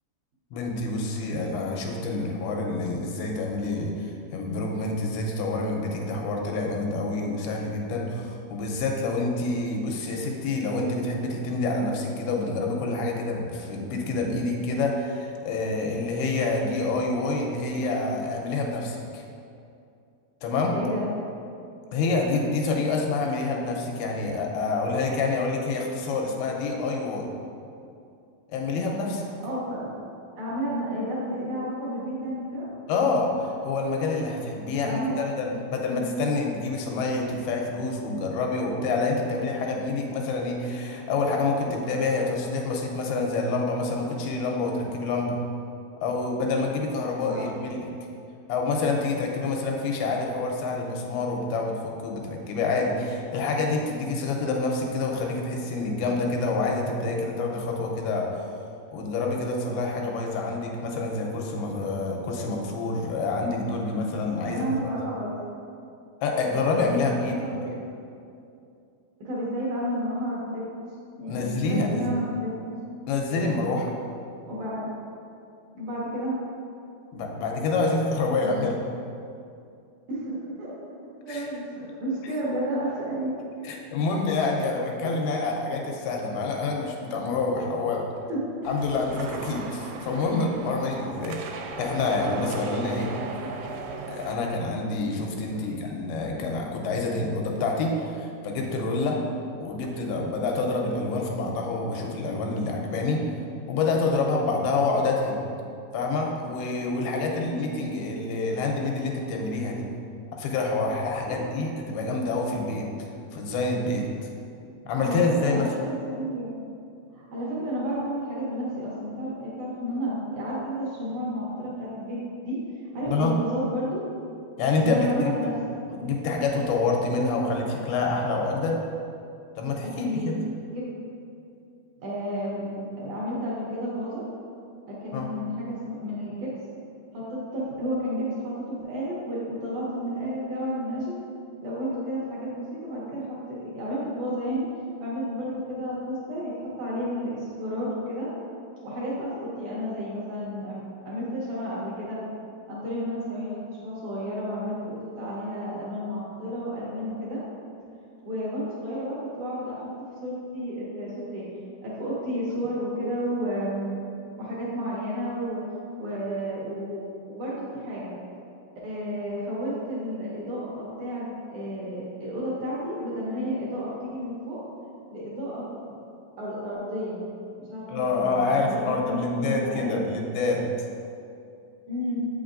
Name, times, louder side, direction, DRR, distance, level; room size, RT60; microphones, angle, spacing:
voice 1, 0.5-19.2 20.4-20.8 21.9-27.3 28.5-29.3 32.9-45.4 46.0-47.9 48.5-58.4 58.9-64.7 66.2-67.5 71.3-72.1 73.1-73.9 77.1-78.8 81.3-81.5 83.6-88.1 88.7-93.1 94.1-99.2 99.6-103.3 103.7-105.4 105.9-109.9 110.3-112.9 113.3-114.1 114.9-115.7 123.1-123.4 124.6-125.3 125.9-128.8 129.6-130.3 135.1-135.3 177.9-180.7, left 3 dB, 90° left, 1 dB, 2.7 m, -27 dB
voice 2, 20.6-21.0 29.4-30.1 30.4-32.7 34.8-35.2 35.9-36.1 47.3-47.4 64.4-65.4 67.0-67.8 69.2-70.6 71.2-72.7 74.5-75.0 75.7-76.3 78.4-78.5 80.1-80.7 81.2-83.7 88.3-88.4 95.4-95.7 96.3-96.5 111.3-111.5 114.6-116.6 117.1-122.6 122.9-124.0 124.8-125.5 129.8-130.3 130.7-130.9 132.0-134.3 134.9-136.6 137.1-141.1 141.6-144.7 145.0-146.5 146.8-148.3 148.8-152.2 152.7-157.4 158.2-159.9 160.2-161.6 161.8-164.0 164.4-165.6 166.0-168.2 168.8-174.6 175.1-175.7 176.4-177.3 177.6-180.0 181.9-182.2, equal, 70° right, -7 dB, 2.0 m, -31 dB
sound 1, 88.6-94.4, right 4 dB, 85° right, 2.5 m, -36 dB
7.8 x 5.7 x 2.5 m, 2.5 s
omnidirectional pair, 4.4 m